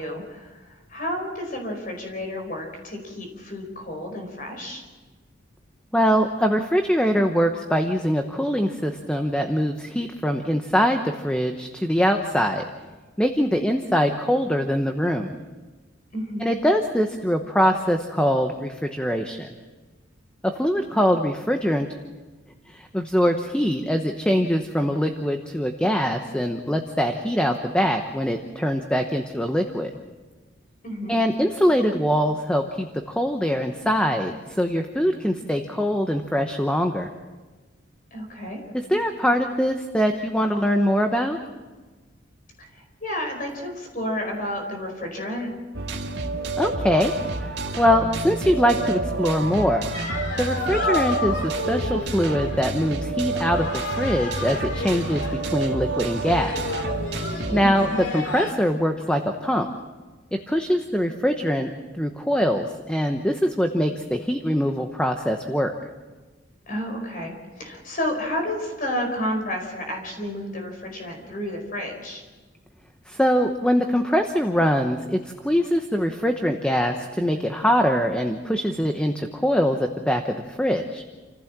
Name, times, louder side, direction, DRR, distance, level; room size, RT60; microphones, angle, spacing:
voice 1, 0.0-4.8 16.1-16.5 30.8-31.1 38.1-38.6 42.6-45.5 57.6-58.0 66.7-72.2, left 1 dB, 45° left, 3 dB, 4.8 m, -31 dB
voice 2, 5.9-12.6 13.2-15.3 16.4-19.5 20.4-21.9 22.7-29.9 31.1-37.1 38.9-41.4 46.6-47.1 47.4-49.9 50.4-56.6 57.5-57.9 58.1-59.7 60.3-61.7 62.0-65.7 73.1-80.2 80.5-81.0, equal, 5° left, 5 dB, 0.9 m, -23 dB
sound 1, 45.7-57.7, right 3 dB, 65° right, 2.0 m, -29 dB
sound 2, 49.9-58.5, left 2 dB, 80° left, 2.8 m, -31 dB
28.5 x 15.5 x 7.4 m, 1.3 s
head